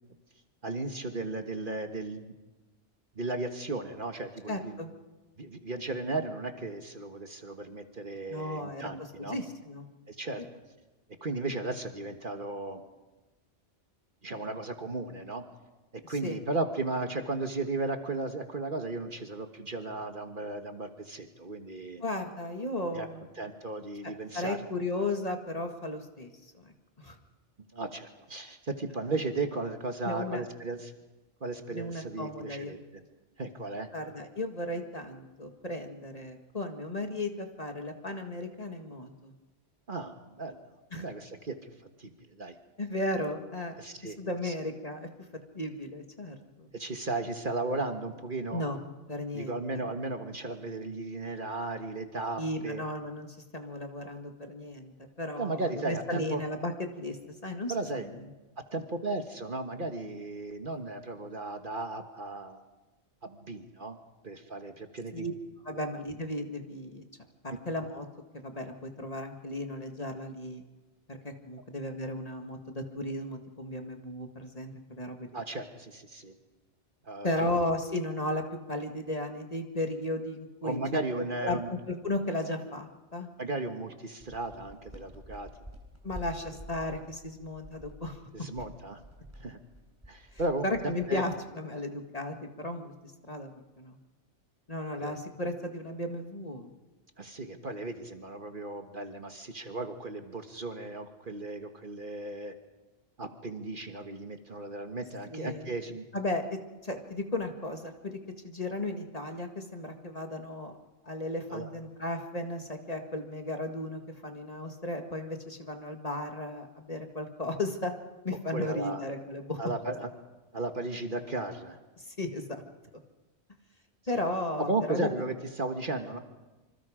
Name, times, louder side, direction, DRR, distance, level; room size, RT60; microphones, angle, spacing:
voice 1, 0.6-2.3 3.2-4.8 5.4-9.4 10.1-10.4 11.2-12.8 14.2-15.4 16.1-22.0 22.9-23.1 23.4-24.6 27.7-30.9 31.4-32.8 33.4-33.9 39.9-40.6 40.9-41.7 42.0-42.6 43.8-44.2 44.4-44.5 46.7-48.6 49.3-52.8 55.4-56.4 57.7-58.1 58.7-62.6 63.2-64.0 64.2-65.2 75.3-76.3 77.1-77.3 80.6-81.7 83.4-85.5 88.3-89.0 89.4-89.6 90.1-91.2 95.0-95.2 97.2-102.5 103.2-106.1 111.5-111.7 118.5-119.0 119.6-120.1 120.5-121.8 124.6-126.2, right 2 dB, 45° right, 6 dB, 1.6 m, -35 dB
voice 2, 4.5-4.9 8.3-8.9 9.2-9.9 10.4-10.5 16.0-16.4 22.0-23.2 24.3-27.2 30.0-30.4 31.7-32.8 33.9-39.3 40.9-41.0 42.8-43.7 44.0-45.1 45.5-46.7 48.5-48.8 49.1-49.9 52.4-53.3 53.5-57.2 57.4-58.1 65.1-65.3 65.7-67.0 67.4-68.1 68.3-70.6 71.1-75.3 77.2-80.8 81.4-83.3 86.0-88.2 90.3-92.9 93.3-94.0 94.7-96.7 105.3-105.7 106.1-108.2 108.4-110.8 111.0-117.9 118.2-119.6 122.0-122.4 124.1-125.1, left 1 dB, 30° left, 4 dB, 1.9 m, -35 dB
sound 1, 84.2-91.3, equal, 10° right, 4.0 m, -49 dB
26.5 x 25.5 x 5.0 m, 1.2 s
omnidirectional pair, 1.2 m